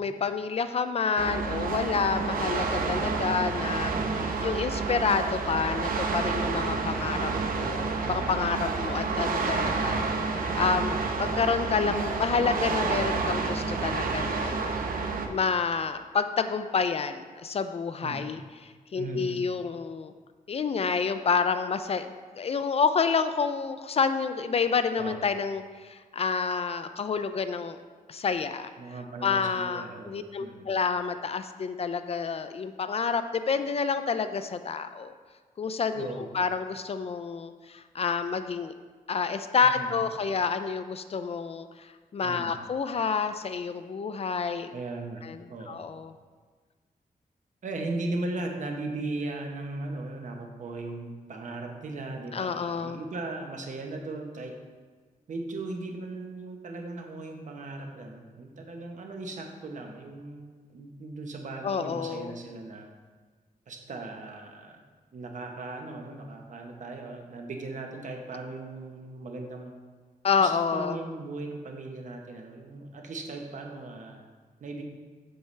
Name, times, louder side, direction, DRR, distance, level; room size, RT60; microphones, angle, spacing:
voice 1, 0.0-14.8 15.3-20.1 20.5-22.1 22.4-27.8 28.1-28.7 29.2-35.1 35.6-38.7 39.1-44.7 45.2-45.4 45.7-46.1 52.3-53.0 61.6-62.3 70.2-71.0, left 5 dB, 45° left, 10 dB, 0.4 m, -29 dB
sound 1, 1.2-15.3, right 4 dB, 80° right, 0.7 m, -29 dB
voice 2, 3.9-4.4 8.0-8.5 9.6-10.0 18.0-18.2 19.0-19.4 25.0-25.2 28.8-30.7 35.9-36.3 39.6-40.0 42.2-42.5 44.7-45.2 45.5-45.8 47.6-54.5 55.3-62.9 63.7-64.8 65.1-69.8 70.4-74.2 74.6-74.8, right 2 dB, 60° right, 2 dB, 1.0 m, -38 dB
7.8 x 6.7 x 3.2 m, 1.4 s
wide cardioid pair, 140°, 15 cm